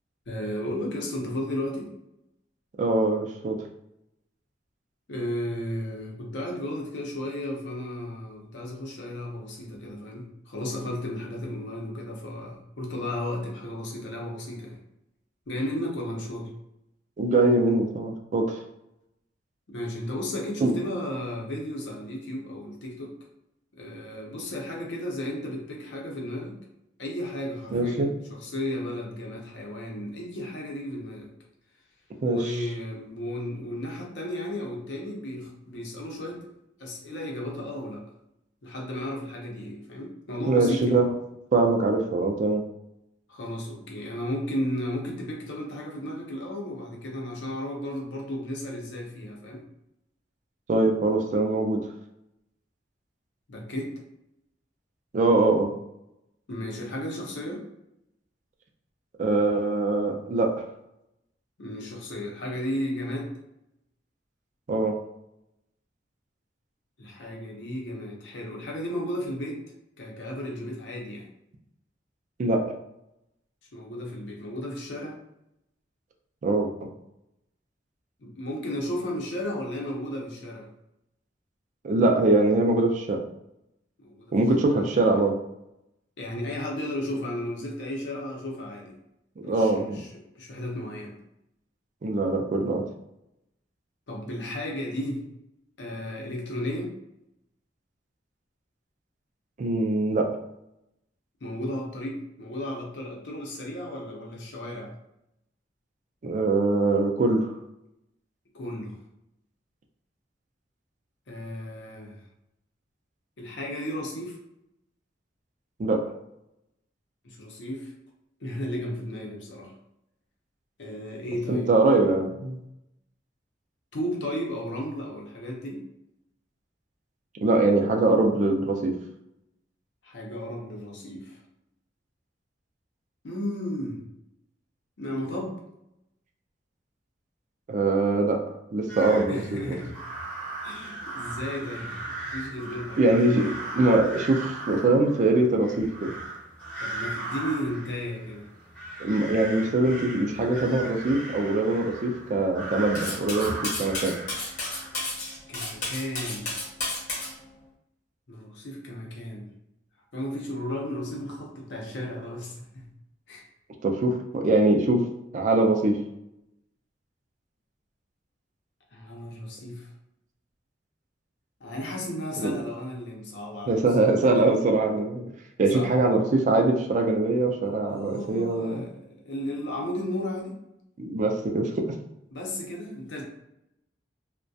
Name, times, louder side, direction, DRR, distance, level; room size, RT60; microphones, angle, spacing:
voice 1, 0.3-1.9 5.1-14.8 15.5-16.5 19.7-23.1 23.7-26.6 27.0-31.3 32.2-36.5 36.8-38.0 38.6-41.0 43.3-49.6 53.5-53.9 56.5-57.6 61.6-63.3 67.0-69.6 70.0-71.3 73.7-75.2 78.2-80.7 84.0-84.3 84.6-85.2 86.2-89.0 89.4-90.1 90.3-91.2 94.1-95.2 95.8-96.9 101.4-104.9 108.5-108.9 111.3-112.2 113.4-114.4 117.2-117.9 118.4-119.7 120.8-121.8 123.9-125.8 130.0-131.4 133.2-134.0 135.0-135.6 139.3-139.9 140.6-143.5 146.8-148.5 155.5-156.5 158.3-159.5 160.1-162.9 163.3-163.5 168.9-169.9 171.6-173.8 174.2-174.5 175.7-175.9 177.8-180.5 182.3-183.2, left 1 dB, 75° left, -1 dB, 0.6 m, -34 dB
voice 2, 2.8-3.6 17.2-18.6 20.6-20.7 27.7-28.1 32.2-32.6 40.5-41.1 41.5-42.6 50.7-51.8 55.1-55.7 59.2-60.6 64.7-65.0 72.4-72.7 76.4-76.7 81.8-83.2 84.3-85.3 89.4-90.0 92.0-92.8 99.6-100.4 106.2-107.5 115.8-116.0 121.5-122.6 127.4-128.9 137.7-138.4 138.7-139.6 143.0-146.1 149.0-154.2 163.8-165.0 165.3-166.0 172.4-172.6 173.7-175.2 175.6-178.8 181.0-181.7, right 2 dB, 45° right, 3 dB, 0.4 m, -23 dB
sound 1, 138.9-155.2, right 2 dB, 10° left, 0.6 m, -37 dB
Cutlery silverware, 152.9-157.3, left 2 dB, 45° left, 0.9 m, -32 dB
2.3 x 2.1 x 2.6 m, 0.83 s
head